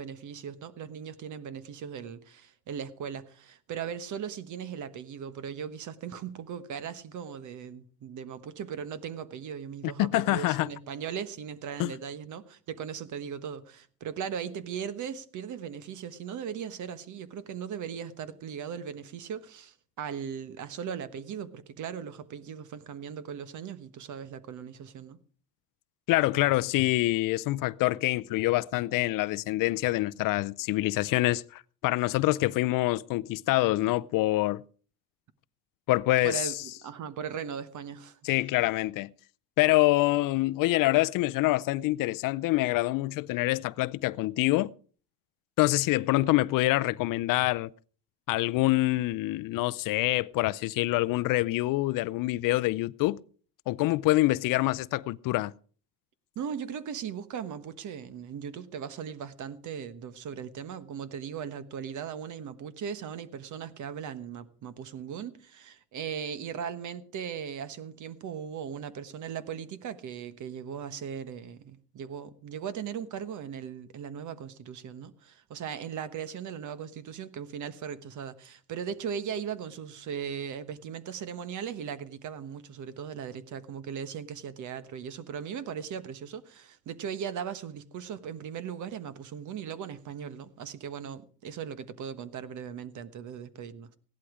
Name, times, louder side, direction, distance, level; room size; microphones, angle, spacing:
voice 1, 0.0-25.2 36.2-38.2 56.3-94.0, right 7 dB, 50° right, 1.3 m, -38 dB
voice 2, 9.8-10.7 11.8-11.9 26.1-34.6 35.9-36.5 38.2-39.1 39.6-44.7 45.6-47.7 48.3-53.2 53.7-55.5, left 18 dB, 60° left, 0.5 m, -26 dB
16.5 x 11.5 x 4.9 m
supercardioid pair, 105°, 38 cm